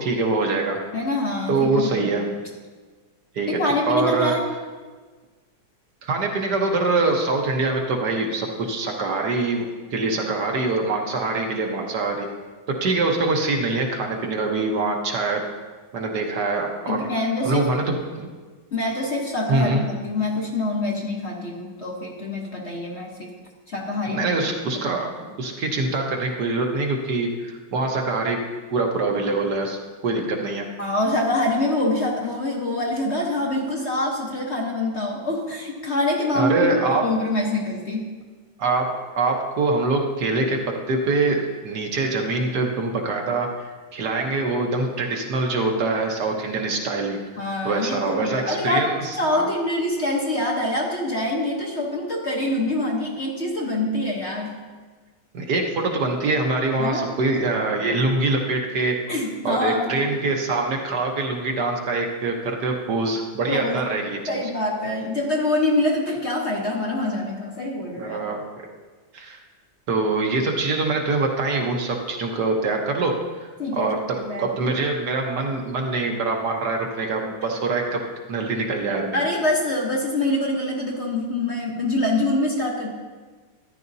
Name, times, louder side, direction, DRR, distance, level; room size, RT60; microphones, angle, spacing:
voice 1, 0.0-0.8 1.5-2.2 3.3-3.6 3.8-4.3 6.0-9.6 9.9-12.3 12.8-15.4 15.9-17.0 17.4-18.3 19.5-19.8 24.1-28.4 28.7-30.7 36.4-37.0 38.6-38.9 39.2-40.6 40.9-43.6 43.9-47.2 47.6-49.5 55.3-59.0 59.4-64.4 68.0-68.7 69.1-69.4 69.9-73.1 73.4-78.0 78.3-79.2, right 3 dB, 60° right, 2 dB, 1.5 m, -24 dB
voice 2, 0.9-2.0 3.6-4.5 16.9-17.7 18.7-23.3 23.7-24.3 24.8-24.9 30.8-38.1 47.4-48.9 49.2-54.6 56.8-57.1 59.1-60.1 63.5-63.8 64.3-68.2 73.6-74.6 79.1-82.9, left 1 dB, 40° left, -1 dB, 1.2 m, -25 dB
13.5 x 10.5 x 2.7 m, 1.4 s
omnidirectional pair, 2.1 m